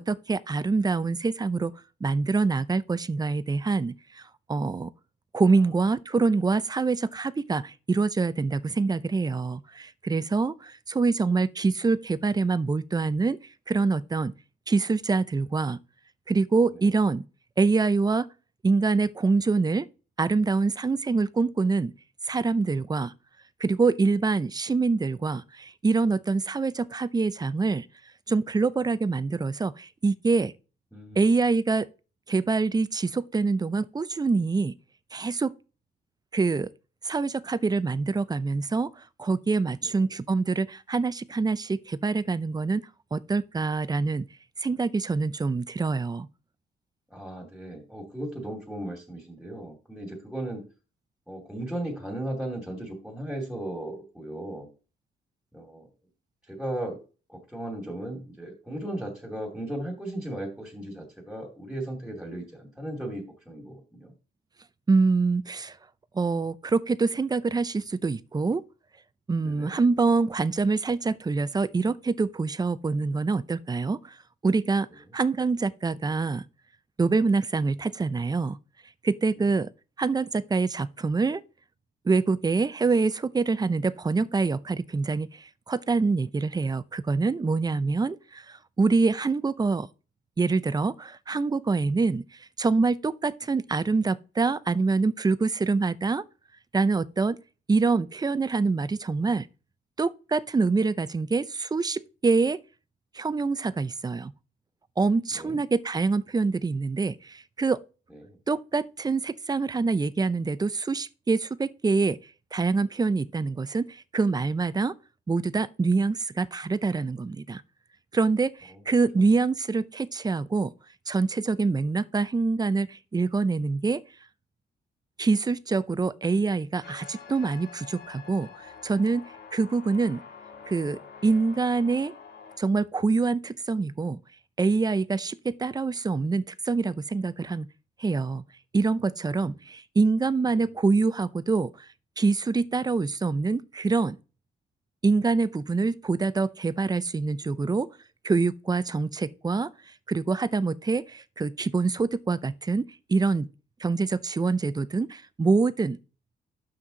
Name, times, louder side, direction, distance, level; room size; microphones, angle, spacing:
voice 1, 0.0-1.7 2.0-4.2 4.5-4.9 5.3-13.4 13.7-14.3 14.7-15.8 16.3-17.2 17.6-18.3 18.6-19.9 20.2-21.9 22.2-23.1 23.6-27.9 28.3-30.5 31.2-31.9 32.3-34.7 35.1-35.5 36.3-36.7 37.0-44.3 44.6-46.3 64.9-65.8 66.1-68.6 69.3-74.1 74.4-74.9 75.1-76.4 77.0-78.6 79.0-79.7 80.0-81.4 82.0-89.9 90.4-92.2 92.6-96.2 96.7-97.4 97.7-99.5 100.0-102.6 103.1-104.3 105.0-107.8 108.5-112.2 112.5-115.0 115.3-117.6 118.1-120.7 121.1-124.0 125.2-129.2 129.5-130.2 130.7-132.1 132.6-134.2 134.6-137.7 138.0-138.4 138.7-141.7 142.2-144.2 145.0-147.9 148.2-149.7 150.1-153.5 153.8-156.0, right 4 dB, 20° right, 0.6 m, -25 dB
voice 2, 30.9-31.2 39.8-40.1 47.1-50.6 51.3-54.7 55.5-55.9 56.5-57.0 57.3-64.1 69.4-69.7 79.4-79.6 105.3-105.6 108.1-108.4 139.4-139.5 140.5-140.6, right 1 dB, 5° right, 2.6 m, -36 dB
sound 1, 126.8-132.6, left 6 dB, 55° left, 1.7 m, -47 dB
7.6 x 6.1 x 4.0 m
cardioid pair, 90°, 20 cm